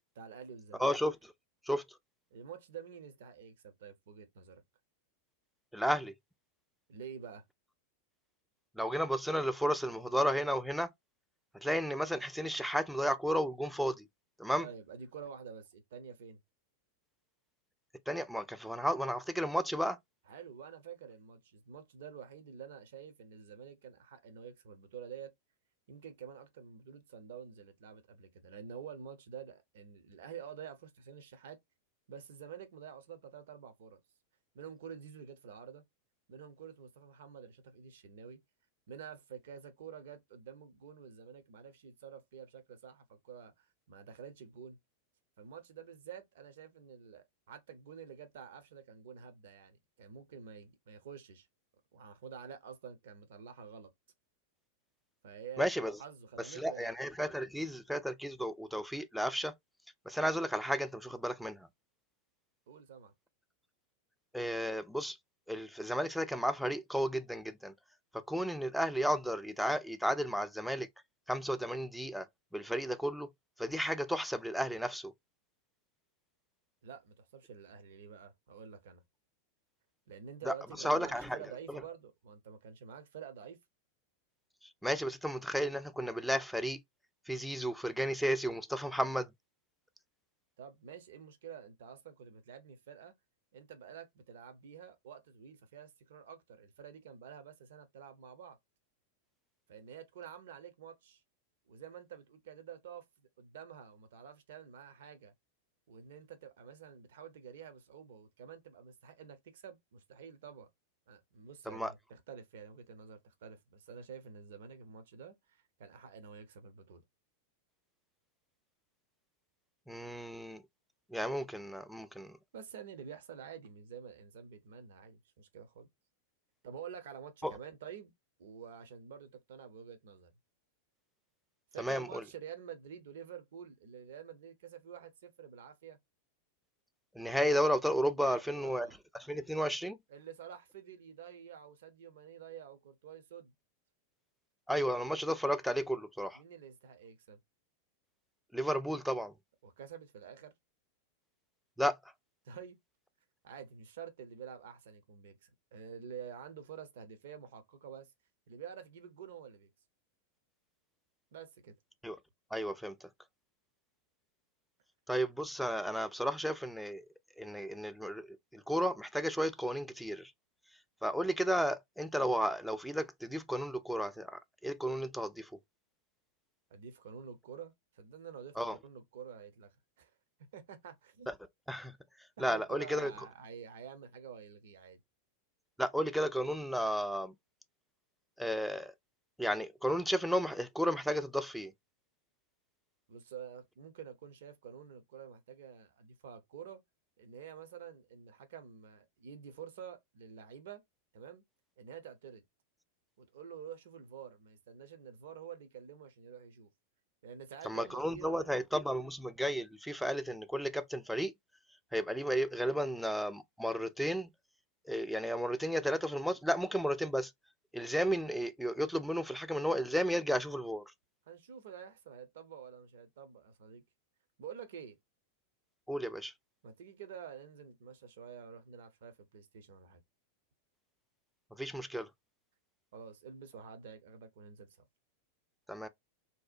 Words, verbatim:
بتاع الاهلي اه، والزمالك. شفت شفت الماتش ده مين يستحق يكسب طيب في وجهة نظرك؟ الاهلي. ليه بقى؟ لو جينا بصينا للفرص المهدرة هنا وهنا، هتلاقي ان مثلا حسين الشحات مضيع كورة والجون فاضي. تمام. طيب ادي كرة واحدة بس، التانية فين؟ التانية ما كان في، وانا ه- وأنا هفتكر الماتش بقى. حلو، وانا فاكر الماتش الماتش ده الوحيد اللي انا شايف ان الزمالك كان احق ان هو يكسب البطولة ديت. يمكن كمان اكتر من بطولة سان داونز اللي اتلعبت قبل كده، لان هو الماتش ده ده- ان الاهلي اه ضيع فرصة حسين الشحات، بس الزمالك مضيع قصادها بتاع تلات اربع فرص. منهم كرة زيزو اللي جت في العارضة، منهم كرة مصطفى محمد اللي شاطها في ايد الشناوي، منها في كذا كورة جت قدام الجون والزمالك معرفش يتصرف فيها بشكل صح، فالكرة ما دخلتش الجون. فالماتش ده بالذات انا شايف ان ال... حتى الجون اللي جه بتاع قفشه ده كان جون هبده، يعني كان ممكن ما, يجي... ما يخشش، ومحمود علاء اصلا كان مطلعها غلط. فهي ماشي، بس حظه خدها بس لا، منه يعني يعني. هي فيها تركيز، فيها تركيز وتو- وتوفيق لقفشه. بس انا عايز اقول لك على حاجه انت مش واخد بالك منها. قول سمع. آه، بص، الف- الزمالك ساعتها كان معاه فريق قوي جدا جدا. فكون ان الاهلي يقدر يتع... يتعادل مع الزمالك خمسة وثمانين دقيقه بالفريق ده كله، فدي حاجه تحسب للاهلي نفسه. لا ما تحسبش للاهلي، ليه بقى؟ اقول لك انا، لان انت ده دلوقتي بص، كان هقول لك معاك على فرقه حاجه ضعيفه هقول لك. برضه، ما انت ما كانش معاك فرقه ضعيفه. ماشي، بس انت متخيل ان احنا كنا بنلاعب فريق في زيزو وفرجاني ساسي ومصطفى محمد. طب ماشي، ايه المشكله؟ انت اصلا كنت بتلعبني في فرقه انت بقالك بتلعب بيها وقت طويل، ففيها استقرار اكتر. الفرقه دي كان بقالها بس سنه بتلعب مع بعض، فان هي تكون عامله عليك ماتش، وزي ما انت بتقول كده تقدر تقف قدامها وما تعرفش تعمل معاها حاجه، وان انت تبقى مثلا بتحاول تجاريها بصعوبه وكمان تبقى مستحق انك تكسب، مستحيل طبعا. أنا- بص طب هي ما تختلف، يعني وجهة النظر تختلف، بس انا شايف ان الزمالك الماتش ده كان احق ان هو يكسب البطوله. مم... يعني ممكن ممكن بس يعني اللي بيحصل عادي، مش زي ما الانسان بيتمنى، عادي مش مشكله خالص. طب اقول لك على ماتش أوه، كمان طيب، وعشان برضو تقتنع بوجهة نظري. فاكر تمام قول. ماتش ريال مدريد وليفربول اللي ريال مدريد كسب فيه واحد صفر بالعافيه؟ النهائي دوري ابطال اوروبا ألفين و ايوه، ألفين واتنين وعشرين. اللي صلاح فضل يضيع وساديو ماني يضيع وكورتوا يصد. ايوه، انا الماتش ده اتفرجت عليه كله بصراحه. مين اللي يستحق يكسب؟ ليفربول طبعا. وكسبت في الاخر. لا. طيب عادي، مش شرط اللي بيلعب احسن يكون بيكسب، اللي عنده فرص تهديفيه محققه بس، اللي بيعرف يجيب الجون هو اللي بيكسب، بس كده. ايوه ايوه فهمتك. طيب بص، انا أنا بصراحه شايف ان ان ان ال- الكوره محتاجه شويه قوانين كتير. فقول لي كده، انت لو ع- لو في ايدك تضيف قانون للكوره، هت- ايه القانون اللي انت هتضيفه؟ اضيف قانون للكرة؟ صدقني انا لو ضفت اه. قانون للكرة هيتلغى. لا لا لا، قول لي الكرة كده ق- هي- هيعمل حاجة وهيلغيه عادي. لا قول لي كده قانون. آه آه يعني قانون انت شايف ان هو مح- الكوره محتاجه تضاف فيه. بص، ممكن اكون شايف قانون ان الكرة محتاجة اضيفها على الكورة، ان هي مثلا ان الحكم يدي فرصة للعيبة، تمام، ان هي تعترض وتقول له روح شوف الفار، ما يستناش ان الفار هو اللي يكلمه عشان يروح يشوف، لان طب ساعات ما لعيبة القانون كتيرة. دوت هيتطبق من الموسم الجاي. الفيفا قالت ان كل كابتن فريق هيبقى ليه غالبا آه، مرتين. آه، يعني يا مرتين يا ثلاثة في الماتش، لا ممكن مرتين بس. الزامي إن- ي- يطلب منه في الحكم ان هو الزامي يرجع يشوف الفار. هنشوف اللي هيحصل، هيتطبق ولا مش هيتطبق يا صديقي. بقول لك ايه، قول يا باشا. ما تيجي كده ننزل نتمشى شوية ونروح نلعب شوية في البلاي ستيشن ولا حاجة؟ مفيش مشكلة. خلاص البس وهعدي عليك اخدك وننزل سوا. تمام.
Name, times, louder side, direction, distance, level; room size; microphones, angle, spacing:
voice 1, 0.2-0.9 2.3-4.6 6.9-7.4 14.6-16.4 20.3-25.3 25.9-31.6 32.1-34.0 34.5-35.8 36.3-38.4 38.9-44.8 45.4-51.5 51.9-53.9 55.2-55.7 56.0-56.9 62.7-63.1 76.8-79.0 80.1-83.6 90.6-93.1 93.5-98.6 99.7-101.2 101.7-105.3 105.9-110.7 111.1-117.0 122.5-125.9 126.6-128.1 128.4-130.3 131.7-136.0 138.1-139.0 140.1-143.5 146.3-147.4 149.6-150.5 152.4-152.8 153.4-158.1 158.5-159.7 161.3-161.8 176.7-178.6 178.8-180.1 180.5-181.3 182.4-185.0 193.1-196.8 197.2-200.8 201.1-201.4 201.8-202.4 203.2-206.7 207.2-208.6 221.3-223.8 224.4-225.0 226.6-230.0 232.9-234.8, right 7 dB, 60° right, 0.5 m, -49 dB
voice 2, 0.8-1.3 1.7-1.8 5.7-6.1 8.8-10.9 11.6-14.0 14.4-14.7 18.1-20.0 55.6-55.9 56.6-59.5 60.1-61.6 64.3-65.2 65.5-67.7 68.3-70.9 71.3-72.3 72.5-73.3 73.6-75.1 80.5-81.4 84.8-86.8 87.3-89.3 111.7-111.9 119.9-120.6 121.1-122.3 127.4-127.5 131.8-132.2 137.2-138.9 139.3-140.0 144.7-146.4 148.5-149.3 151.8-152.0 162.0-162.2 162.5-162.9 165.1-167.0 167.4-170.3 171.0-175.5 178.6-178.8 181.7-182.0 182.4-183.1 185.8-187.3 188.4-188.9 189.4-191.7 207.6-211.3 211.9-214.3 214.9-217.3 217.7-220.8 225.9-226.3 231.6-232.1 235.7-235.9, equal, ahead, 0.3 m, -33 dB
2.7 x 2.0 x 2.4 m
figure-of-eight pair, 90°, 0 cm